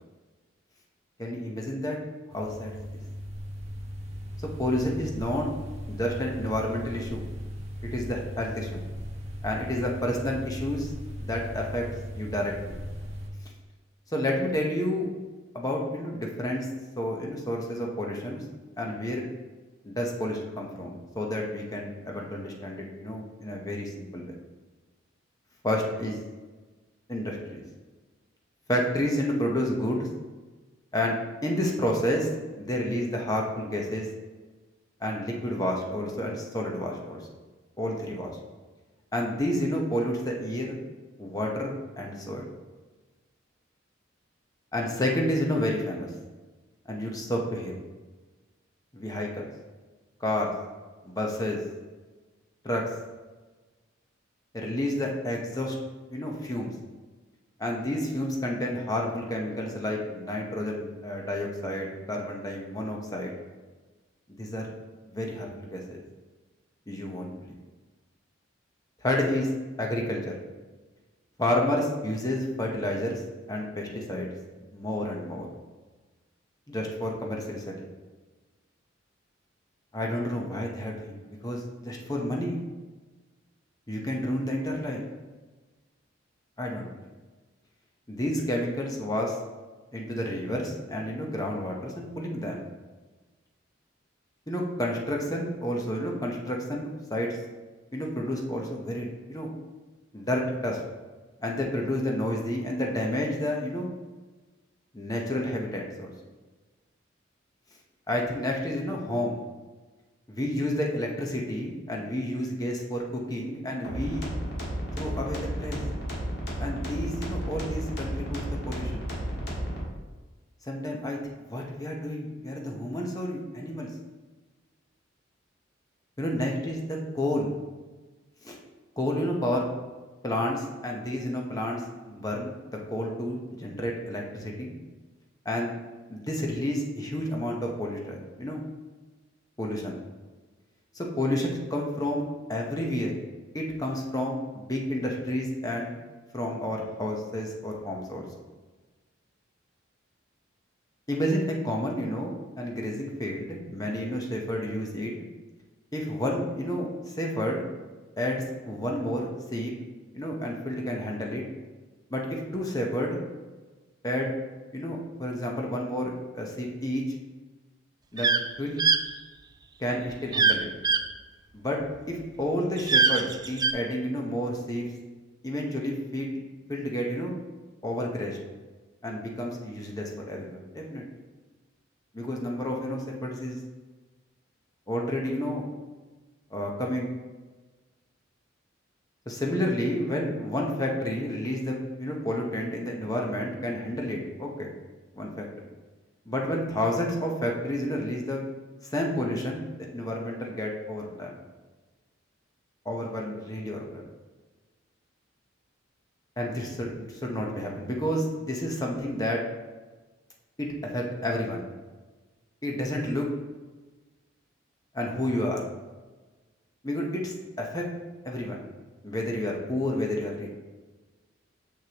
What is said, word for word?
Can you imagine that? How sad is this? So pollution is not just an environmental issue; it is the health issue, and it is the personal issues that affects you directly. So let me tell you about you know different so you know, sources of pollutions and where does pollution come from, so that we can able to understand it you know in a very simple way. First is industries. Factories you know, produce goods, and in this process they release the harmful gases and liquid waste also and solid waste also, all three waste. And these you know pollutes the air, water, and soil. And second is you know very famous, and you stop to hear vehicles, cars, buses, trucks release the exhaust you know fumes, and these fumes contain harmful chemicals like nitrogen uh, dioxide, carbon di- monoxide. These are very harmful gases, you won't believe. Third is agriculture. Farmers uses fertilizers and pesticides more and more just for commercial selling. I don't know why they are doing, because just for money you can ruin the entire life. I don't know. These chemicals was into the rivers and you know groundwaters and pulling them. You know construction also you know construction sites you know produce also very you know dirt dust, and they produce the noisy and they damage the you know natural habitats also. I think next is you know home. We use the electricity and we use gas for cooking and we throw away the trash. And these you know all these contribute to the pollution. Sometimes I think what we are doing, we are the humans or animals. You know next is the coal. Coal you know power plants, and these you know plants burn the coal to generate electricity, and this release huge amount of pollution. You know pollution. So pollution comes from everywhere. It comes from big industries and from our houses or homes also. Imagine a common, you know, and grazing field. Many, you know, shepherd use it. If one, you know, shepherd adds one more sheep, you know, and field can handle it. But if two shepherd add, you know, for example, one more uh, sheep each, then field can still handle it. But if all the shepherds keep adding, you know, more sheep, eventually field field get, you know, overgrazed and becomes useless for everyone. Definitely, because number of you know shepherds is already you know uh, coming. So similarly, when one factory release the you know pollutant in the environment can handle it, okay, one factory. But when thousands of factories you know, release the same pollution, the environmental get overwhelmed, overwhelmed, really overwhelmed. And this should, should not be happening, because this is something that it affects everyone. It doesn't look and who you are, because it's affect everyone, whether you are poor, whether you are rich.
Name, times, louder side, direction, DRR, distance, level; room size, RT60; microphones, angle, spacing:
voice 1, 1.2-2.0 2.3-2.8 4.4-5.5 5.9-7.2 7.9-8.8 9.4-10.9 11.2-11.8 12.1-12.8 14.1-15.1 15.5-16.7 17.0-18.4 18.8-19.2 19.8-24.3 25.6-26.2 27.1-27.6 28.7-30.1 30.9-31.2 31.4-32.3 32.6-34.1 35.0-37.3 37.8-38.3 39.1-40.8 41.2-42.5 44.7-46.1 46.9-47.7 48.9-49.5 50.2-50.5 51.0-51.6 52.6-52.8 54.5-55.7 56.1-56.7 57.6-63.3 64.4-64.7 65.1-66.0 66.9-67.6 69.0-69.5 69.8-70.3 71.4-73.2 73.5-74.3 74.7-75.5 76.7-77.9 79.9-82.6 83.9-85.0 86.6-86.9 88.1-89.4 89.9-92.6 94.5-97.4 97.9-99.5 100.1-100.8 101.4-103.9 104.9-106.1 108.1-109.4 110.3-114.3 114.9-115.8 116.6-119.0 120.6-121.2 121.5-123.9 126.2-127.5 128.4-128.6 129.0-129.6 130.2-134.8 135.4-135.7 136.1-138.6 139.6-140.0 140.9-142.2 142.5-143.2 143.5-146.0 146.3-148.2 151.1-155.1 155.9-157.6 158.2-159.7 160.1-161.4 162.1-163.2 164.0-164.3 164.7-167.0 168.1-168.8 169.8-170.7 171.5-171.8 172.1-174.9 175.4-176.4 176.7-177.3 177.8-178.4 179.0-181.0 182.1-183.6 184.9-185.7 186.5-187.1 189.3-194.7 195.1-195.5 196.3-198.4 198.8-199.6 199.9-201.4 202.8-204.0 206.4-209.4 210.6-210.7 210.9-211.6 212.6-213.3 214.9-215.6 216.8-217.8 218.2-218.6 219.0-220.5, left 1 dB, 20° left, 0 dB, 0.9 m, -30 dB
sound 1, 2.3-13.3, equal, 35° right, 1.2 m, -38 dB
sound 2, 113.8-119.8, equal, 60° left, 1.7 m, -33 dB
sound 3, 168.2-168.4 168.8-169.0 170.3-170.6 170.8-171.0 172.8-173.7, right 5 dB, 20° right, 0.3 m, -21 dB
6.7 x 6.4 x 2.9 m, 1.3 s
head